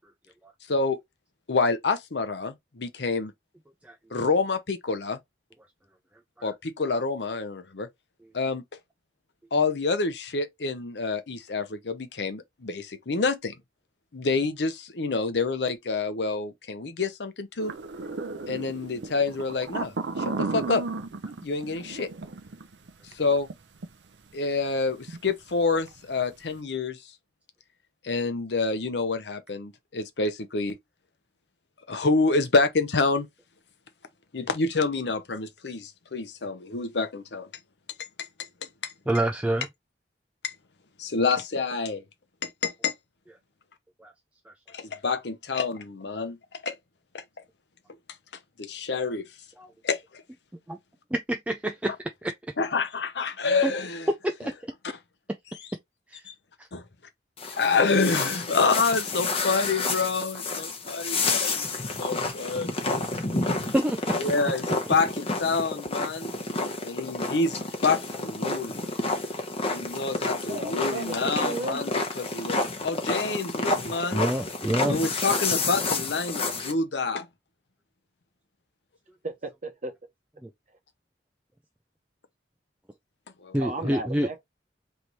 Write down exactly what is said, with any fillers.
So while Asmara became Roma Piccola, or Piccola Roma, I don't remember, um, all the other shit in uh, East Africa became basically nothing. They just, you know, they were like, uh, well, can we get something too? And then the Italians were like, no, shut the fuck up. You ain't getting shit. So, uh, skip forth uh, ten years, and uh, you know what happened. It's basically, who is back in town? You, you tell me now, Premise. Please, please tell me. Who's back in town? Selassie. Selassie. He's back in town, man. The sheriff. Oh, it's so funny, bro. It's so funny, man. It's so fun. Yeah, he's back in town, man. And he, he's back to rule. He knows how to rule now, man. Because he was... Oh, James, look, man. Yeah, yeah. When we're talking about the line of Judah. Well, he, he, he,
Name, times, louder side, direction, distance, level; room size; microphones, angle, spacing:
voice 1, 1.5-3.3 4.1-5.2 6.4-7.9 8.3-8.6 9.5-13.5 14.1-17.7 18.5-20.8 21.4-22.1 23.0-23.5 24.3-27.1 28.0-30.8 31.9-33.3 34.3-37.5 38.2-38.5 38.8-38.9 40.4-40.6 41.0-42.0 42.4-42.9 44.7-46.7 47.1-47.2 48.6-49.3 49.8-50.2 52.6-54.1 56.7-56.8 57.5-61.7 62.0-63.1 64.2-66.3 66.8-68.9 69.7-74.2 74.8-77.3 83.4-83.6, left 4 dB, 70° left, 0.8 m, -27 dB
sound 1, 17.6-23.5 23.8-23.9 25.1-25.3 25.6-25.9, right 3 dB, 85° right, 0.7 m, -34 dB
voice 2, 39.1-39.7 44.0-44.1 44.5-44.6 49.6-49.7 50.7-50.8 51.1-51.9 52.2-52.5 53.6-53.7 54.2-54.7 56.1-56.3 56.6-56.7 63.4-64.2 74.1-75.0 83.5-84.3, right 1 dB, 10° right, 0.4 m, -28 dB
sound 2, 57.4-76.7, left 3 dB, 35° left, 0.9 m, -30 dB
voice 3, 70.2-71.8 79.2-79.9 83.6-84.4, right 2 dB, 45° right, 1.0 m, -35 dB
3.3 x 3.1 x 4.1 m
head